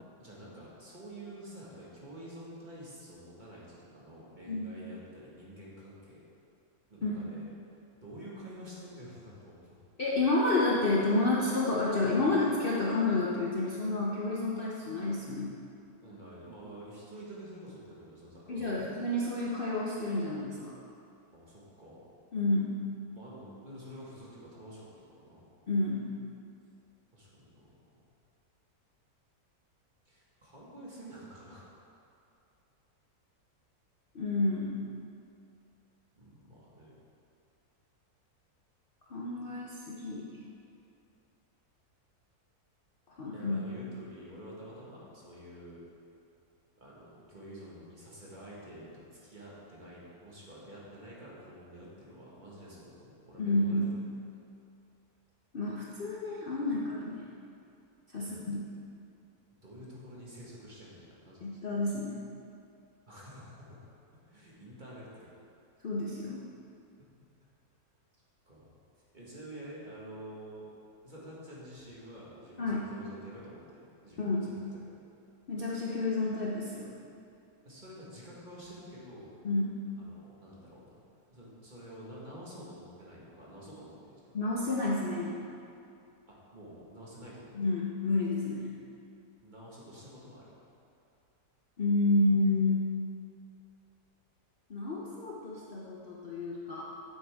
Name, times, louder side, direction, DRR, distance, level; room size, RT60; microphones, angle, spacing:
voice 1, 0.0-6.2 6.9-7.5 8.0-9.8 16.0-18.9 21.3-22.1 23.1-25.5 27.1-28.1 30.1-31.7 36.2-36.9 43.3-45.8 46.7-53.9 58.2-58.6 59.6-61.9 63.1-63.8 64.3-65.3 68.5-68.7 69.0-70.7 71.0-74.9 77.6-79.3 80.0-81.0 81.3-84.6 86.3-87.5 89.4-90.6, right 1 dB, 30° right, -6 dB, 1.7 m, -49 dB
voice 2, 7.0-7.3 10.0-15.5 18.5-20.8 22.3-22.8 25.7-26.1 34.1-34.9 39.1-40.4 43.1-43.6 53.4-53.9 55.5-57.3 58.1-58.6 61.4-62.2 65.8-66.4 72.6-72.9 74.2-74.5 75.5-76.9 79.4-79.8 84.3-85.4 87.5-88.7 91.8-92.9 94.7-96.8, left 2 dB, 45° left, -5 dB, 0.8 m, -30 dB
9.4 x 7.7 x 3.6 m, 2.6 s
omnidirectional pair, 1.6 m